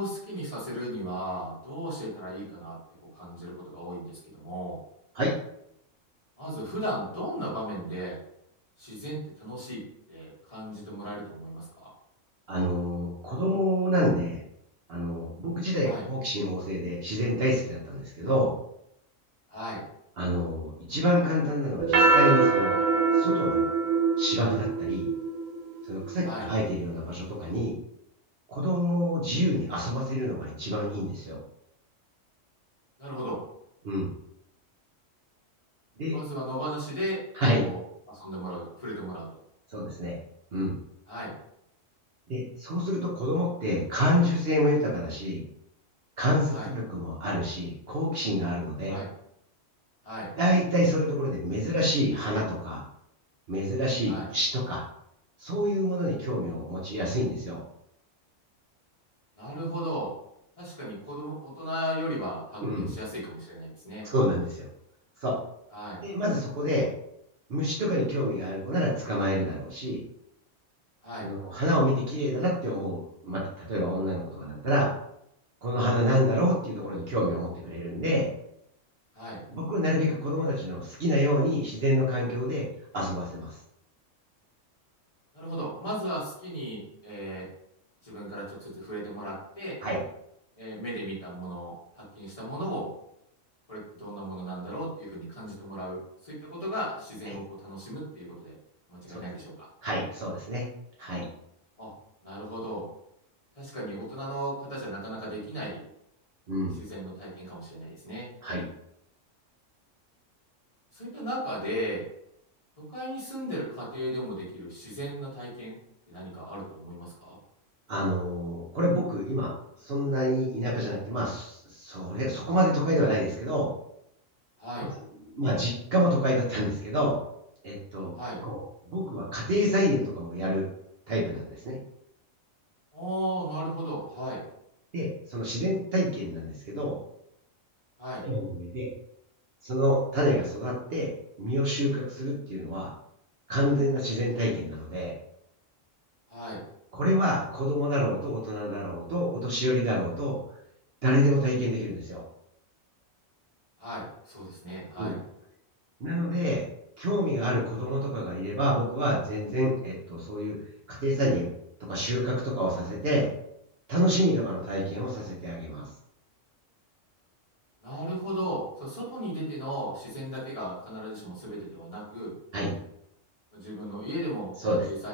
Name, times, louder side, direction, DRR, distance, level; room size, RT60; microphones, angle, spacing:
voice 1, 0.0-2.8 3.1-4.8 6.4-8.2 8.8-9.8 10.1-11.7 15.8-16.1 19.5-19.8 26.2-26.5 33.0-33.4 36.1-37.2 37.4-37.8 38.1-39.3 41.1-41.3 46.5-46.7 48.9-49.1 50.0-50.3 54.0-54.3 59.3-60.1 60.6-64.0 65.7-66.0 71.0-71.3 79.1-79.4 85.3-87.5 88.0-89.8 90.6-92.9 93.7-98.6 98.9-99.7 101.8-101.9 102.2-102.9 103.6-105.8 106.7-108.3 110.9-112.0 112.9-115.8 116.1-117.4 124.6-124.9 128.1-128.4 132.9-134.4 138.0-138.2 146.3-146.6 153.8-155.2 167.8-172.3 173.5-174.5 174.8-175.1, equal, 30° left, -9 dB, 1.3 m, -36 dB
voice 2, 12.5-14.4 14.9-18.5 20.2-22.8 23.1-23.6 24.2-25.1 25.8-27.7 28.5-31.4 33.8-34.1 36.0-36.2 37.3-37.6 39.7-40.1 40.5-40.7 42.3-45.4 46.2-48.9 50.4-52.8 53.5-54.8 55.4-57.6 62.6-62.9 64.0-64.7 65.2-65.4 66.0-66.9 67.5-70.0 71.2-74.9 75.6-78.3 79.5-82.6 82.9-83.6 89.8-90.0 97.3-97.4 99.1-99.2 99.8-100.7 101.0-101.2 106.5-106.8 108.4-108.6 117.9-119.5 119.8-123.7 125.3-127.1 127.6-128.1 128.4-130.7 131.1-131.8 134.9-136.9 138.2-138.9 139.6-141.1 141.4-142.9 143.5-145.1 146.9-150.4 151.0-152.2 155.0-155.2 156.0-156.6 157.0-160.6 161.0-161.5 161.9-163.3 163.9-165.8 172.5-172.7 174.6-174.8, equal, 60° right, -4 dB, 0.8 m, -27 dB
sound 1, 21.8-26.5, right 4 dB, 80° right, 1.0 m, -24 dB
2.9 x 2.8 x 2.6 m, 0.76 s
omnidirectional pair, 1.3 m